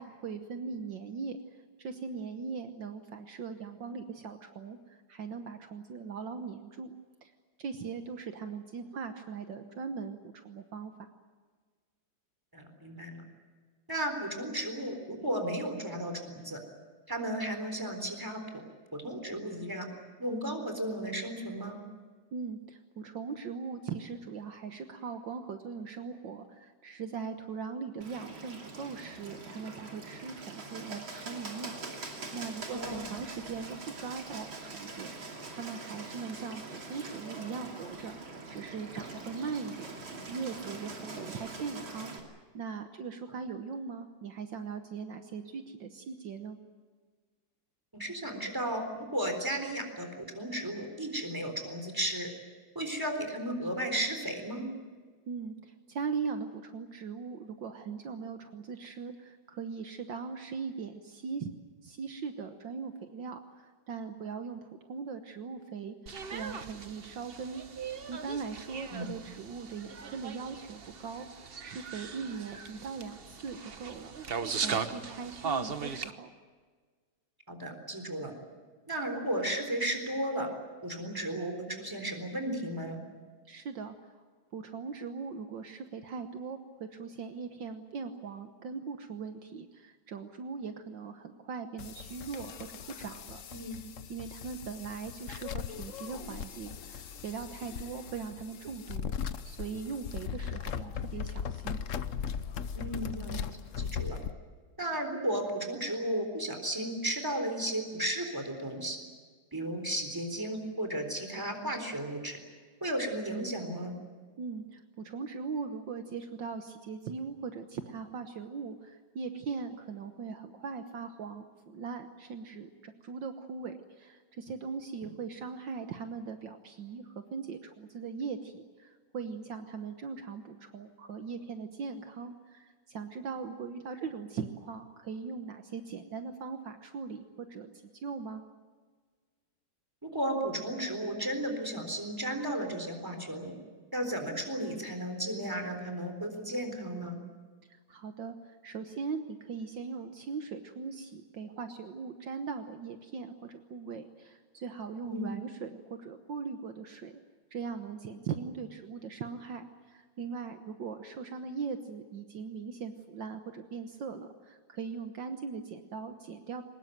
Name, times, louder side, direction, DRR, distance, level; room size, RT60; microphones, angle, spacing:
voice 1, 0.0-6.9 7.2-7.3 7.6-11.1 22.3-40.0 40.3-46.6 55.3-61.5 61.8-67.6 68.1-76.3 83.5-84.2 84.5-92.5 93.0-93.4 94.1-99.1 99.4-101.8 114.4-138.4 147.9-157.2 157.5-166.6, right 5 dB, 70° right, 7 dB, 1.8 m, -40 dB
voice 2, 12.5-13.2 13.9-16.6 17.1-18.4 18.9-19.9 20.2-21.8 32.7-33.1 47.9-52.3 52.8-54.7 68.9-69.1 77.5-78.3 78.9-80.5 80.8-83.0 93.5-93.8 102.7-104.2 104.8-109.0 109.5-112.4 112.8-113.9 140.0-143.6 143.9-147.2 155.0-155.3, right 1 dB, 10° right, 5 dB, 3.8 m, -34 dB
Bird, 28.0-42.2, right 3 dB, 85° right, 3.6 m, -43 dB
sound 1, 66.1-76.1, right 5 dB, 40° right, 1.0 m, -39 dB
sound 2, 91.8-104.3, left 7 dB, 55° left, 0.9 m, -39 dB
23.0 x 20.0 x 9.2 m, 1.5 s
omnidirectional pair, 2.1 m